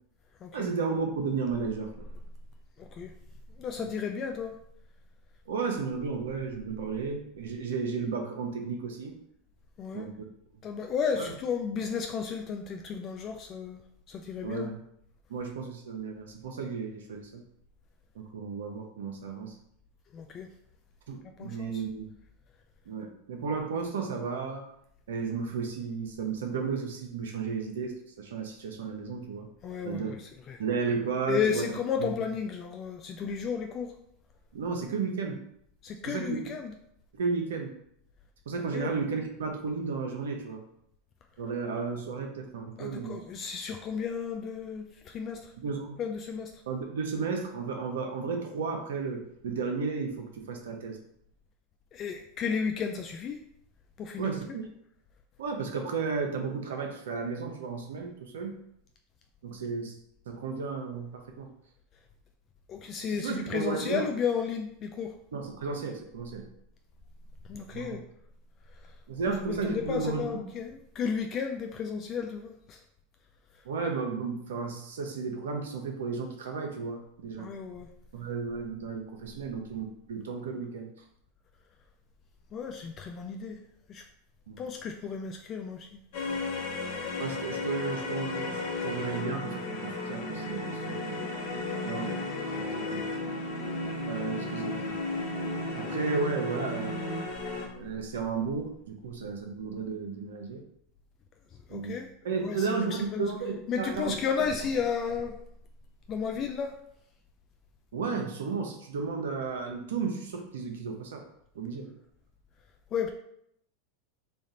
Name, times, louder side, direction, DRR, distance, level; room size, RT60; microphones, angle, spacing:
voice 1, 0.5-1.9 3.8-3.9 5.5-9.2 9.9-10.1 11.2-11.3 14.4-14.8 15.3-17.4 18.1-19.5 21.1-22.1 22.9-24.7 25.1-29.5 29.8-30.1 30.6-31.7 32.0-32.2 34.5-35.4 36.0-36.4 37.1-37.7 38.5-40.6 41.4-43.2 45.6-46.0 46.7-51.0 54.2-54.6 55.4-58.6 59.4-59.9 60.3-61.5 63.1-64.0 65.3-66.4 67.7-68.0 69.1-70.2 73.6-77.5 78.1-80.9 84.5-84.6 87.2-91.2 91.8-92.1 92.5-93.0 94.0-94.9 95.7-97.0 97.8-100.6 101.7-104.2 107.9-111.2 111.5-111.9, right 5 dB, 80° right, 3 dB, 0.7 m, -33 dB
voice 2, 2.8-3.1 3.6-4.6 9.8-10.1 10.6-13.8 14.1-14.7 20.1-20.5 21.4-21.8 29.6-30.2 30.5-30.6 31.3-33.9 35.8-36.7 38.7-38.9 42.8-45.5 46.0-46.5 51.9-53.4 54.0-54.4 62.7-65.1 67.5-68.0 69.3-72.8 77.4-77.9 82.5-83.6 83.9-84.0 84.6-86.0 92.8-93.1 101.7-102.1 102.4-103.3 103.7-105.3 106.1-106.7 112.9-113.1, left 6 dB, 40° left, 4 dB, 0.4 m, -33 dB
sound 1, 86.1-97.7, left 2 dB, 60° left, 0.8 m, -34 dB
3.3 x 2.4 x 4.0 m, 0.72 s
hypercardioid pair, 100°, 0 cm